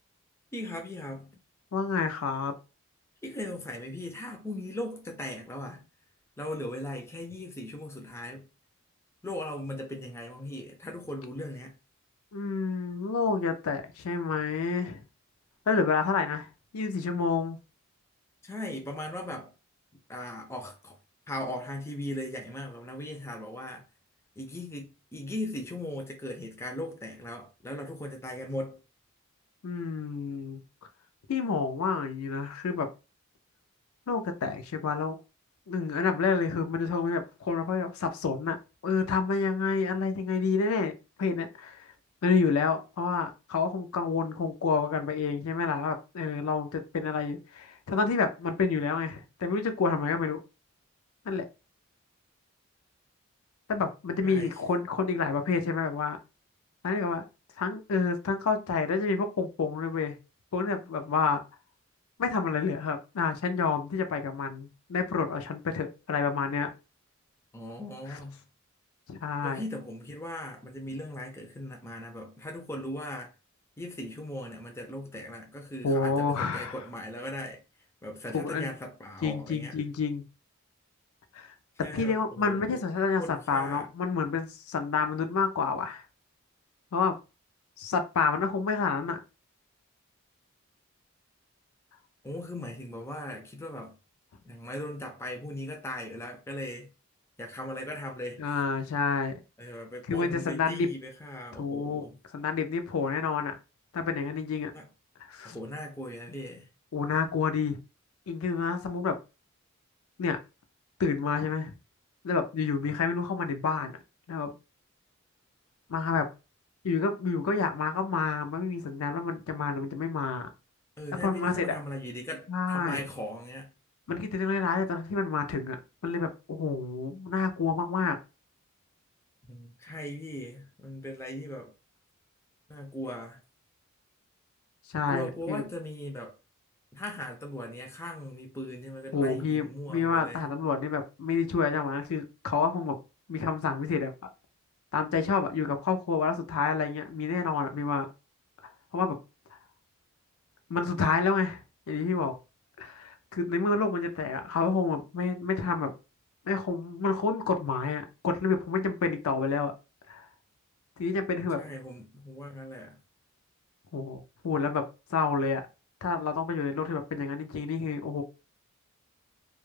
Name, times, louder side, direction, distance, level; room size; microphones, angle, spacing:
voice 1, 0.5-1.3 3.2-5.9 6.4-8.5 9.2-11.7 18.4-19.5 20.1-21.0 21.3-23.8 24.4-28.8 54.2-54.5 67.5-68.4 69.4-73.3 73.8-77.6 78.0-79.8 81.8-82.8 83.2-83.9 92.2-93.9 94.4-96.9 97.4-98.4 99.6-102.1 104.7-104.9 105.4-106.7 121.0-123.7 129.4-131.7 132.7-133.4 135.1-136.3 136.9-140.4 161.6-163.0, left 1 dB, 10° left, 0.3 m, -38 dB
voice 2, 1.7-2.5 12.3-15.0 15.7-16.5 16.7-17.6 29.6-30.6 31.3-32.9 34.1-35.2 35.7-38.6 38.8-40.9 41.2-41.9 42.2-50.4 51.3-51.4 53.7-56.2 56.8-57.3 57.6-60.1 60.5-61.4 62.2-66.7 69.1-69.6 75.8-76.8 78.3-78.7 79.2-80.2 81.3-81.5 81.9-86.0 86.9-87.2 87.8-89.2 98.4-99.4 100.1-100.9 101.5-102.0 102.3-103.6 103.9-104.7 105.3-105.6 106.9-107.8 108.3-109.2 110.2-110.4 111.0-111.7 112.2-113.9 114.3-114.5 115.9-116.3 116.8-120.5 121.2-121.8 122.5-123.0 124.1-125.8 126.0-128.2 134.9-135.6 139.1-143.0 143.3-144.1 144.9-148.1 148.9-149.2 150.7-151.6 151.9-152.3 152.8-155.9 156.5-159.7 160.1-160.3 161.0-161.6 163.9-164.8 165.1-165.6 166.0-168.2, left 5 dB, 85° left, 0.4 m, -29 dB
2.2 x 2.0 x 3.0 m
head